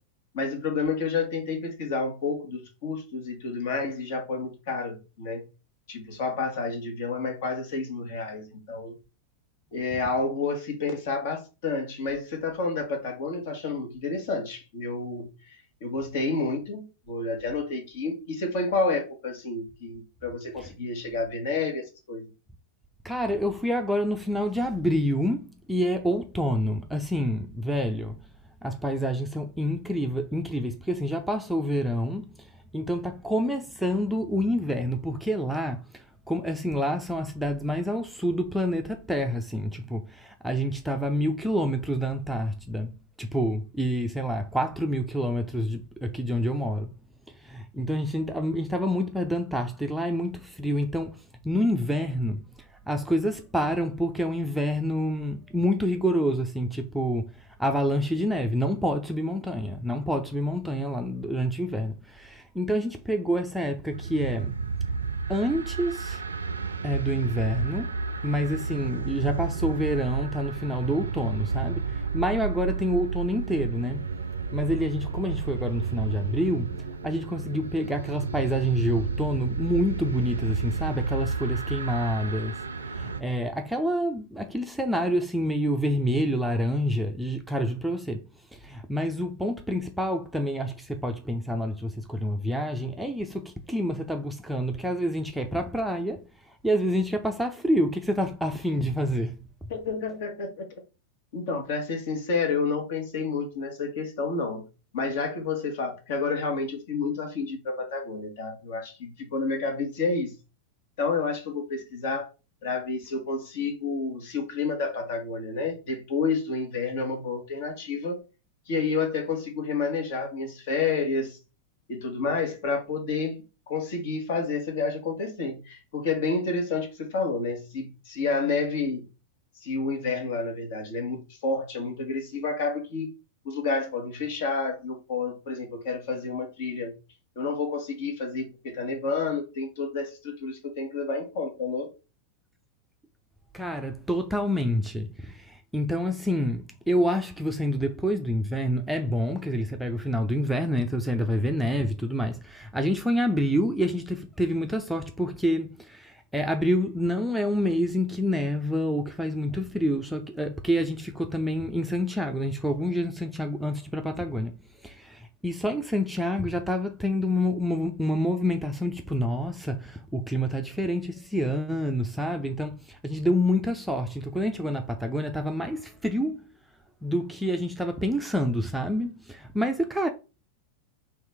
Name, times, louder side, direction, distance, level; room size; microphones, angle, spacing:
voice 1, 0.3-5.4 5.9-8.9 9.7-22.2 99.7-100.7 101.3-104.6 104.9-110.3 111.0-112.3 112.6-118.2 118.7-121.4 121.9-129.0 129.6-133.1 133.4-136.9 137.3-141.9, left 4 dB, 55° left, 1.4 m, -30 dB
voice 2, 23.0-28.2 28.6-32.5 32.7-46.9 47.4-52.4 52.9-64.5 65.3-66.2 66.8-67.9 68.2-74.0 74.5-76.8 77.0-82.6 82.9-88.3 88.5-96.3 96.6-99.4 143.5-164.5 164.8-176.4 177.0-180.1, equal, 5° right, 0.5 m, -28 dB
sound 1, 63.9-83.2, right 4 dB, 75° right, 0.5 m, -31 dB
4.3 x 3.1 x 3.5 m
figure-of-eight pair, 90°, 0 cm